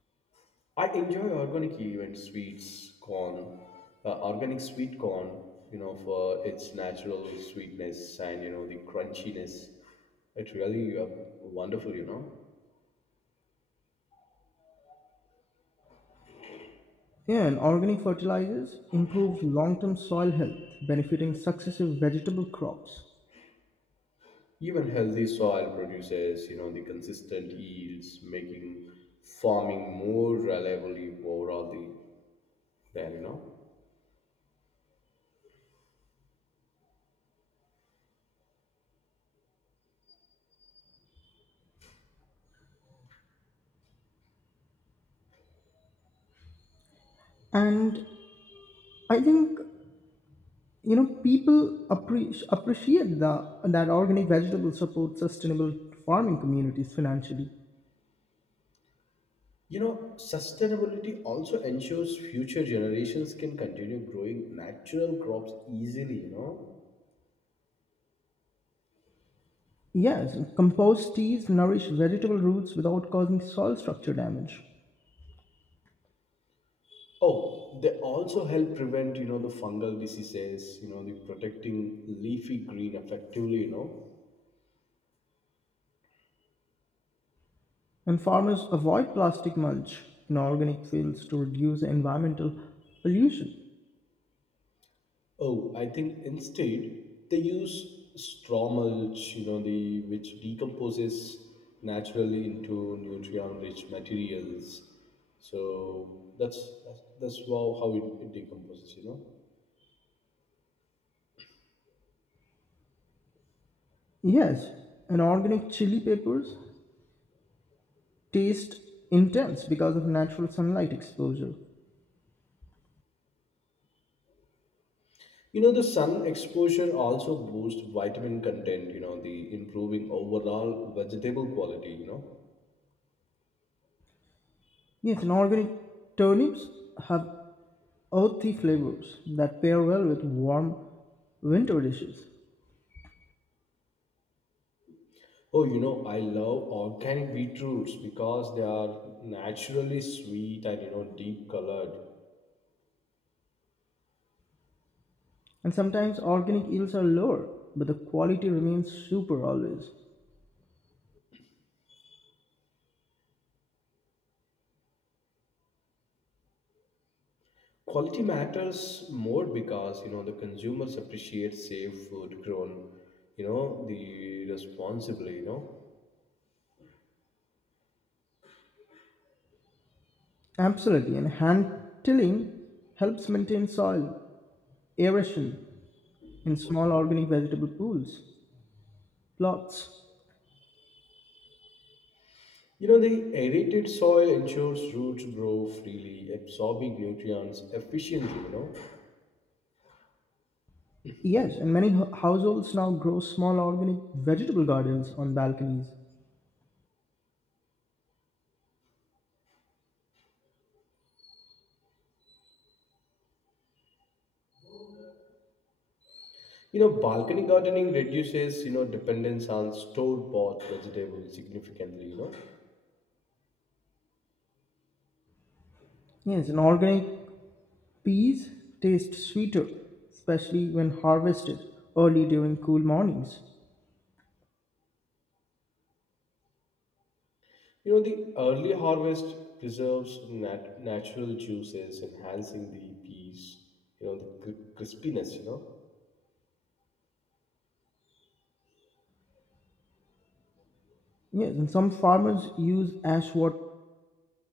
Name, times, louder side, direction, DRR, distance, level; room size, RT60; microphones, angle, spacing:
voice 1, 0.8-5.4 5.7-9.7 10.4-12.3 14.9-15.0 16.2-16.7 18.9-19.3 23.3-23.5 24.2-28.8 29.3-31.9 32.9-33.4 41.8-41.9 59.7-66.6 76.9-83.9 95.4-96.9 97.3-97.8 98.1-101.4 101.8-104.8 105.5-109.2 111.4-111.5 125.2-132.2 145.5-151.9 167.9-172.8 173.4-175.6 178.4-178.6 178.9-179.0 186.2-186.4 186.6-186.8 190.9-192.0 192.3-199.0 201.0-201.1 211.2-211.3 212.3-212.4 214.6-215.1 216.0-222.5 237.8-239.3 239.6-243.6 244.0-245.6, left 4 dB, 40° left, 7 dB, 5.3 m, -31 dB
voice 2, 17.3-23.0 47.5-49.6 50.8-55.7 56.1-57.5 69.9-74.6 88.1-90.0 90.3-92.5 93.0-93.5 114.2-114.7 115.1-116.5 118.3-118.7 119.1-121.5 135.0-135.7 136.2-136.7 137.0-137.3 138.1-140.8 141.4-142.2 142.9-143.0 155.6-157.5 157.8-159.9 180.6-181.7 182.0-182.5 183.0-184.1 185.0-185.6 186.4-188.2 189.4-189.9 201.2-205.9 226.3-227.1 228.0-228.5 228.8-229.7 230.3-231.6 232.0-233.4 251.3-253.5, left 2 dB, 15° left, 6 dB, 1.4 m, -26 dB
28.5 x 20.0 x 8.4 m, 1.3 s
cardioid pair, 110°, 17 cm